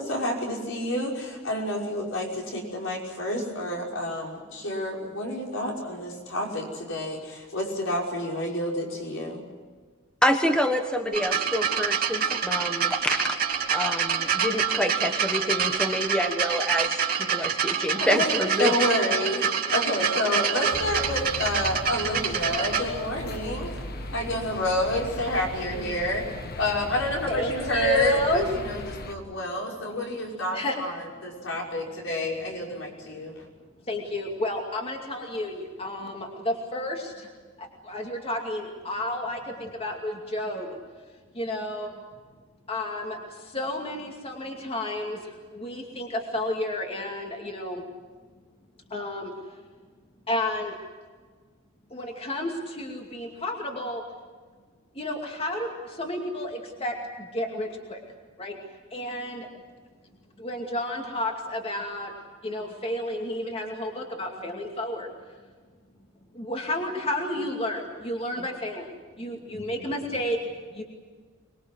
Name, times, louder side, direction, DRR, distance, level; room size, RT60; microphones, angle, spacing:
voice 1, 0.0-9.4 18.0-18.3 18.6-23.7 24.1-26.2 26.5-33.4, left 1 dB, 75° left, -1 dB, 5.9 m, -29 dB
voice 2, 10.2-13.4 13.7-18.7, equal, 5° left, 4 dB, 1.3 m, -27 dB
sound 1, 11.1-22.8 23.8-23.9, right 7 dB, 50° right, 2.5 m, -26 dB
sound 2, 20.7-29.1, left 1 dB, 50° left, 1.4 m, -38 dB
voice 3, 22.3-24.2 27.3-28.5 28.9-29.4 30.5-30.7 33.9-37.3 37.6-40.8 41.3-41.9 42.7-47.8 48.9-49.3 50.3-50.8 51.9-54.0 54.9-58.0 58.4-58.6 58.9-59.5 60.4-62.1 62.4-65.1 66.3-70.4 70.7-70.8, left 1 dB, 30° left, 1 dB, 2.5 m, -31 dB
25.5 x 21.5 x 7.8 m, 1.5 s
head